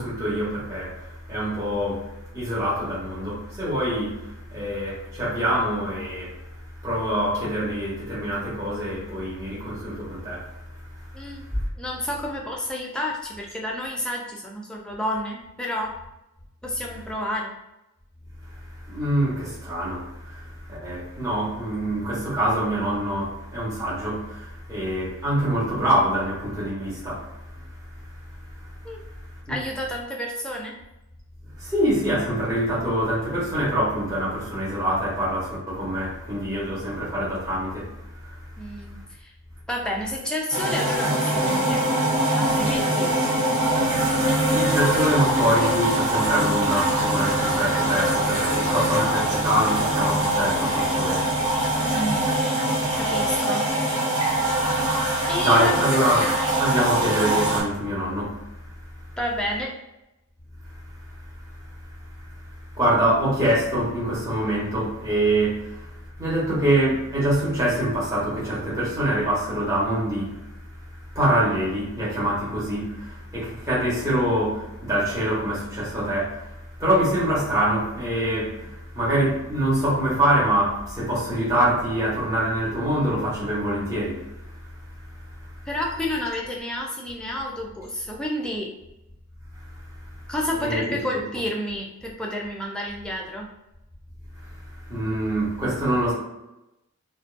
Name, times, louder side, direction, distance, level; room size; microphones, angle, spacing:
voice 1, 0.0-11.7 18.4-29.6 31.6-39.0 43.9-51.8 54.5-55.1 55.4-58.7 59.1-59.2 60.7-85.7 89.5-90.3 90.6-91.2 94.4-96.1, right 1 dB, 15° right, 1.1 m, -26 dB
voice 2, 11.1-11.5 11.8-15.9 16.6-17.5 28.8-29.0 29.5-30.7 38.6-39.3 39.7-41.8 42.3-43.1 45.5-45.6 51.8-52.2 52.9-53.7 55.3-55.8 59.2-59.7 85.7-88.7 90.3-93.5, left 1 dB, 5° left, 0.4 m, -30 dB
sound 1, 40.5-57.6, right 1 dB, 65° right, 0.9 m, -23 dB
2.6 x 2.2 x 2.5 m
head